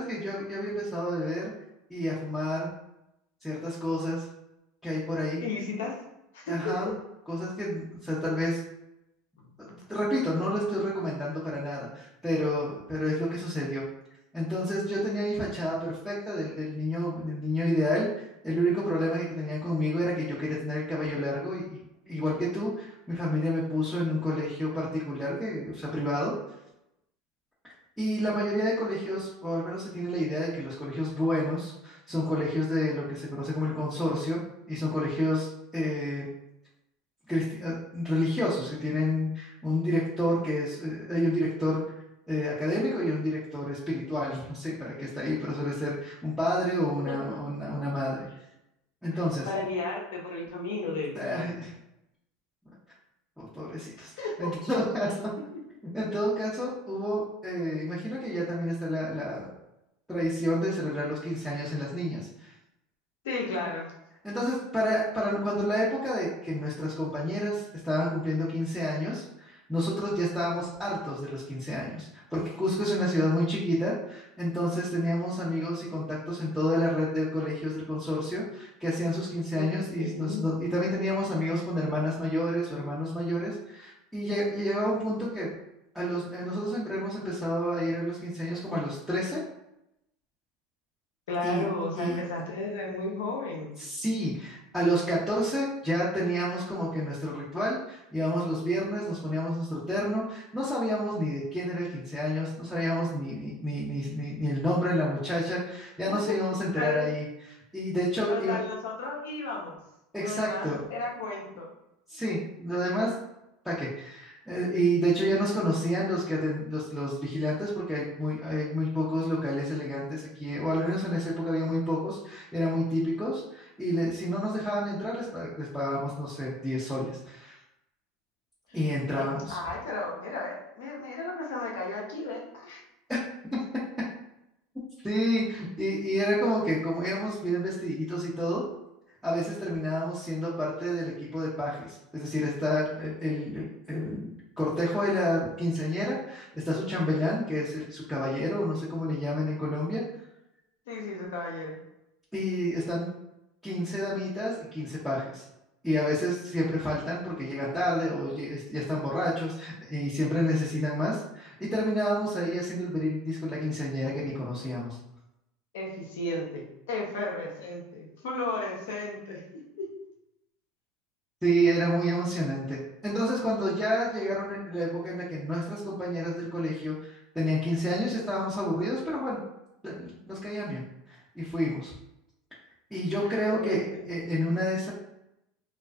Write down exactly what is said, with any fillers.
que yo ya había empezado a beber y a fumar ciertas cosas que hay por ahí. ¿Ilícitas? Ajá, cosas que, o sea, tal vez, repito, no lo estoy recomendando para nada, pero, pero es lo que sucedió. Entonces yo tenía mi fachada perfecta del, del niño, del niño ideal. El único problema que tenía conmigo era que yo quería tener el cabello largo y, igual que tú, mi familia me puso en un colegio particular, que, o sea, privado. Y la mayoría de colegios, o al menos se tiene la idea de que los colegios buenos son colegios de lo que se conoce como el consorcio y son colegios eh, cristi- eh, religiosos que tienen un director que es, eh, hay un director eh, académico y un director espiritual, no sé para qué está ahí, pero suele ser un padre o una, una, una madre. Entonces, Para guiarte por el camino de Dios. oh, pobrecitos. En todo caso, en todo caso hubo, eh, imagino que ya también está la, la tradición de celebrar los quince años en las niñas. Sí, claro. Entonces, para, para cuando la época de que nuestras compañeras estaban cumpliendo quince años, nosotros ya estábamos hartos de los quince años, porque Cusco es una ciudad muy chiquita, entonces teníamos amigos y contactos en toda la red de colegios del consorcio que hacían sus quince años y, nos- no- y también teníamos amigos con hermanas mayores o hermanos mayores y, lle- y llegaba un punto que a los, a nosotros siempre hemos empezado a ir a los quince años como a los trece Claro, y, o sea, y empezaste desde muy joven. sí, a los catorce ya teníamos como que nuestro ritual, íbamos los viernes, nos poníamos nuestro terno, no sabíamos ni de quién era el quince años, no sabíamos ni, ni, ni, ni, ni- ni el nombre de la muchacha, ya nos íbamos a enterar ahí. Y de hecho, Total, iba- nosotros íbamos. Lo demás exacto, era cuento. sí, lo demás, ¿para qué? Eh, y de hecho ya nos conocían los, que, aten- los, los vigilantes porque hay muy, hay muy pocos locales elegantes aquí, o al menos en esa época había muy pocos, eran muy típicos, y le- si no nos dejaban entrar les, pa- les pagábamos, no sé, diez soles, y Eh, entrábamos. ay, pero mira, ve, mira, mira lo que se me cayó aquí, ¿ves? Sí, y, y era como que como íbamos bien vestiditos y todo, a veces terminábamos siendo parte del equipo de pajes. Es decir, está el, el- el cortejo de la quinceañera, está su chambelán, que es el- su caballero, no sé cómo le llaman en Colombia, Sí, sí, su caballero. y están quince damitas y quince pajes. Y a veces siempre faltan porque llegan tarde o lle- ya están borrachos y siempre necesitan más. Y terminábamos ahí haciendo el brindis con la quinceañera que ni conocíamos. Eficiente, efervescente, fluorescente. Sí, era muy emocionante. Entonces, cuando ya llegaron en la época en la que nuestras compañeras del colegio tenían quince años, estábamos aburridos, pero bueno, le- nos caían bien. Y fuimos. Y yo creo que Oye, eh, en una de esas...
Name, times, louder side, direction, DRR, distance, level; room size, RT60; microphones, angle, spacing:
voice 1, 0.0-1.5 1.9-2.7 3.4-4.3 4.8-5.4 6.5-6.9 7.3-8.6 9.9-13.8 14.3-18.1 18.4-26.3 28.0-34.4 34.7-35.5 35.7-36.3 37.3-41.8 42.3-48.3 49.0-49.5 51.1-51.7 53.4-55.3 55.9-59.5 60.1-62.5 64.2-85.5 85.9-89.4 91.4-91.6 91.9-92.2 93.8-108.6 110.1-110.8 112.1-113.2 113.6-127.6 128.7-129.6 133.1-133.2 135.0-138.6 139.2-150.0 152.3-153.1 153.6-155.4 155.8-165.0 171.4-179.4 179.8-181.9 182.9-184.9, equal, ahead, -10 dB, 0.7 m, -29 dB
voice 2, 5.4-6.0 6.3-7.0 47.0-47.4 49.1-51.6 54.0-54.5 55.5-55.6 63.2-63.9 79.5-79.7 80.0-80.4 91.3-93.8 106.1-106.4 106.8-107.1 108.3-109.8 110.2-111.7 128.7-128.8 129.2-132.8 150.9-151.8 165.7-169.9 183.5-183.7, left 2 dB, 80° left, 0 dB, 0.6 m, -34 dB
2.4 x 2.3 x 2.3 m, 0.85 s
hypercardioid pair, 90°, 0 cm